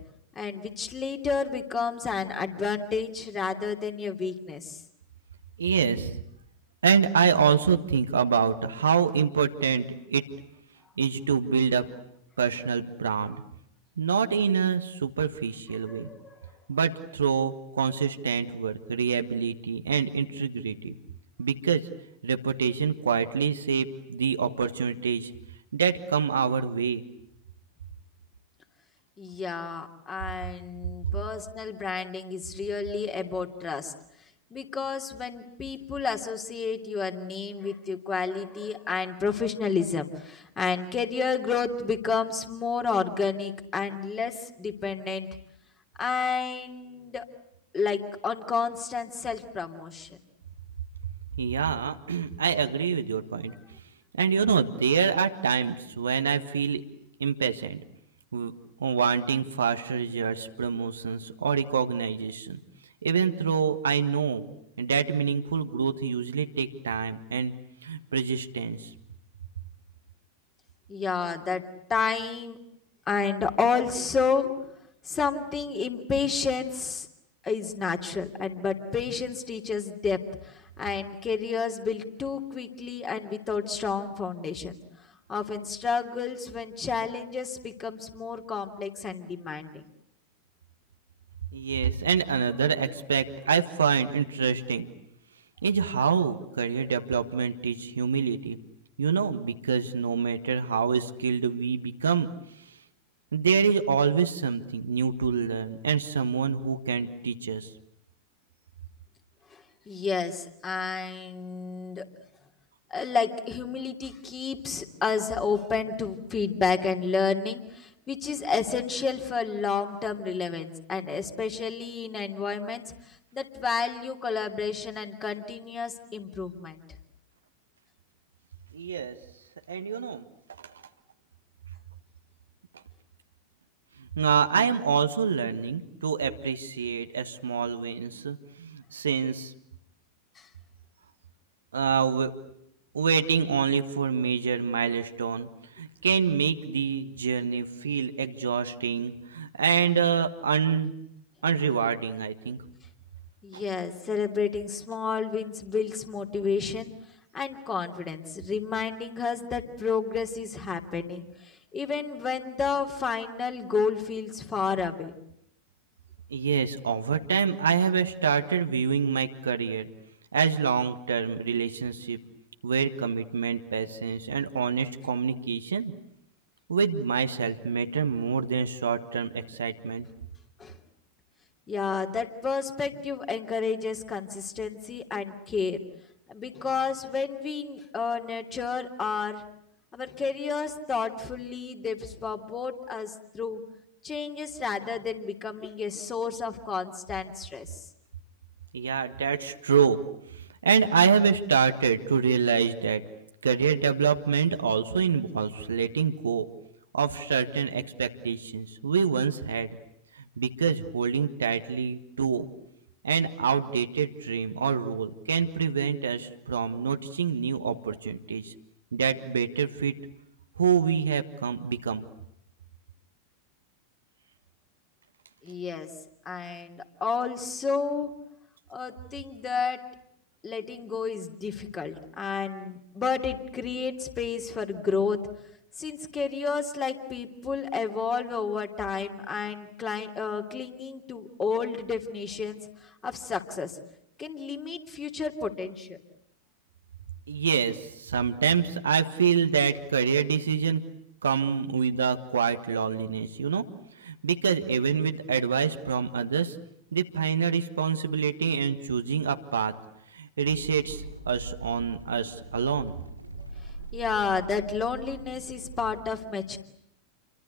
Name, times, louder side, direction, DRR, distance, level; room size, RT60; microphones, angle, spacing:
voice 1, 0.3-4.8 15.9-16.4 29.2-33.9 34.5-45.3 46.0-47.2 47.7-50.2 70.9-72.6 73.1-74.7 75.0-77.1 77.4-84.8 85.3-89.9 109.5-112.0 112.9-126.8 140.4-140.5 153.4-156.9 157.3-165.2 180.6-180.8 181.7-185.8 186.3-189.4 189.9-193.6 194.0-197.8 225.4-225.9 226.2-228.1 228.7-229.8 230.4-235.2 235.8-242.6 243.0-243.8 244.2-246.0 263.9-266.6, left 5 dB, 20° left, 5 dB, 3.0 m, -31 dB
voice 2, 5.6-6.2 6.8-10.2 11.0-11.8 12.4-13.4 14.0-16.1 16.7-21.0 21.4-21.9 22.2-25.3 25.7-27.0 51.3-53.5 54.2-56.8 57.2-57.8 58.3-58.5 58.8-62.6 63.0-64.4 64.8-67.5 67.8-68.9 91.5-94.9 95.6-98.6 99.0-102.3 103.3-107.7 128.7-129.1 129.7-130.2 134.0-139.5 141.7-142.3 142.9-145.5 145.8-150.9 151.4-152.6 153.5-153.6 166.3-169.9 170.3-172.2 172.6-175.9 176.7-180.1 198.7-200.0 200.3-203.0 203.4-206.4 206.9-209.7 210.4-212.5 213.0-218.5 218.9-219.9 220.6-222.1 247.3-250.8 251.2-253.6 254.0-256.6 256.9-259.7 260.1-263.0, right 7 dB, 70° right, 9 dB, 1.5 m, -26 dB
sound 1, 260.4-266.0, right 2 dB, 85° right, 4.7 m, -41 dB
29.5 x 24.5 x 8.3 m, 0.75 s
figure-of-eight pair, 90°, 0 cm